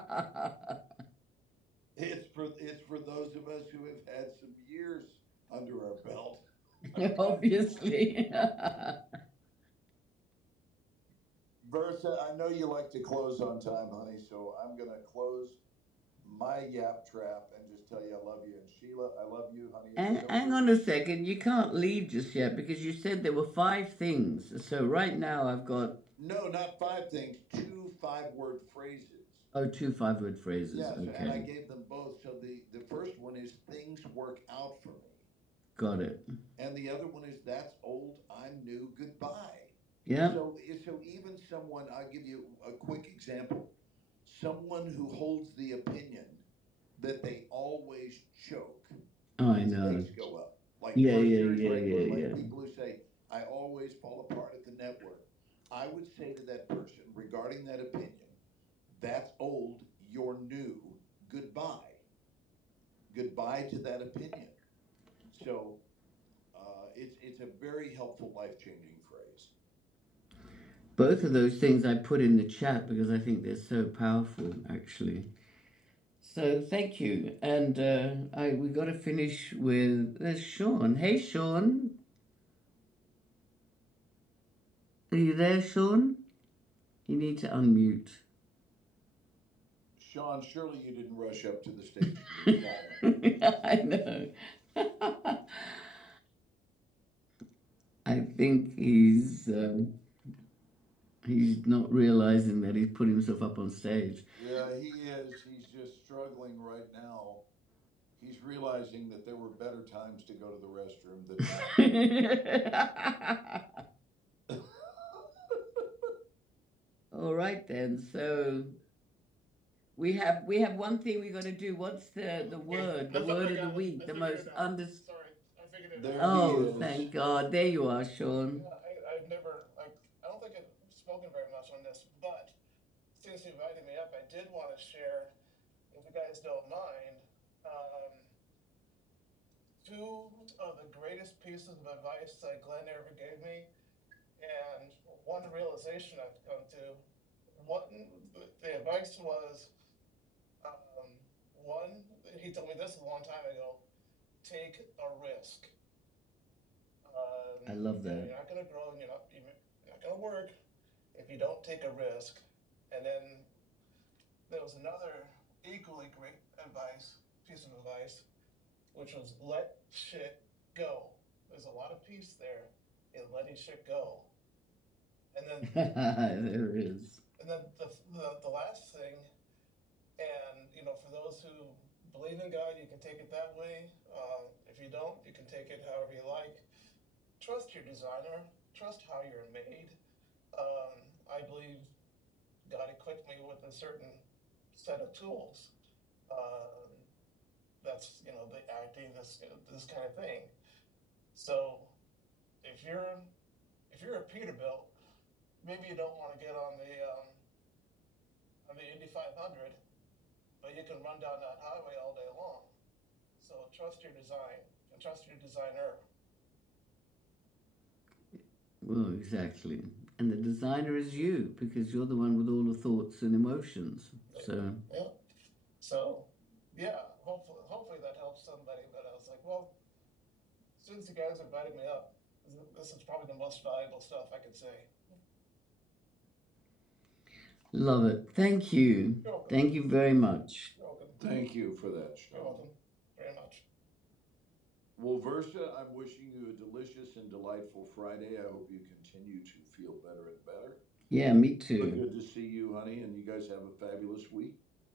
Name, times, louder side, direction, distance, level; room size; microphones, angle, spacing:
voice 1, 0.0-0.5 7.0-9.0 20.0-25.9 29.5-31.4 35.8-36.4 40.1-40.3 49.4-50.0 51.0-52.3 70.4-70.7 71.0-75.3 76.2-81.9 85.1-86.2 87.1-88.2 92.0-95.8 98.1-99.9 100.2-100.3 101.2-104.5 111.4-113.8 117.1-118.7 120.0-123.5 123.8-124.9 126.2-128.6 157.7-158.3 175.7-177.0 218.8-219.9 220.2-224.1 224.5-224.8 237.3-237.5 237.7-239.2 239.5-240.7 251.1-252.0, right 1 dB, 5° right, 1.3 m, -30 dB
voice 2, 2.0-5.2 5.5-6.4 6.9-7.3 7.7-7.8 11.6-15.6 16.2-20.7 26.2-29.4 30.7-35.1 36.6-39.6 40.2-43.6 44.3-46.4 47.0-49.0 49.5-50.5 50.8-52.9 53.3-55.2 55.7-58.4 58.9-60.9 61.2-61.9 63.1-64.5 65.3-65.7 66.5-69.5 90.0-92.9 104.4-107.4 108.2-111.7 114.5-116.1 125.9-127.1 241.2-242.5 245.0-250.7 251.8-254.5, right 6 dB, 90° right, 1.5 m, -41 dB
voice 3, 122.4-124.7 125.0-126.2 128.5-129.9 130.2-132.4 133.2-135.3 135.9-137.3 137.6-138.3 139.8-143.6 144.4-147.0 147.6-149.9 150.6-151.3 151.5-153.8 154.4-155.7 157.0-159.6 159.9-160.6 161.1-162.5 162.9-163.4 164.5-167.2 167.4-168.2 168.9-169.7 169.9-170.3 170.7-171.2 171.5-172.7 173.1-174.2 175.3-175.8 177.4-179.3 180.2-186.9 187.4-189.9 190.5-191.9 192.6-194.2 194.7-195.7 196.3-197.0 197.8-200.8 201.3-201.9 202.6-203.3 203.9-205.2 205.6-207.4 208.7-209.8 210.6-212.7 213.4-214.6 214.9-216.0 224.3-224.5 224.9-225.1 225.4-225.5 225.8-226.2 226.7-229.7 230.8-232.0 232.4-235.2 239.2-239.6 240.8-241.1 242.3-242.7 243.2-243.6, right 5 dB, 45° right, 5.6 m, -44 dB
13.5 x 5.5 x 2.8 m
cardioid pair, 110°, 17 cm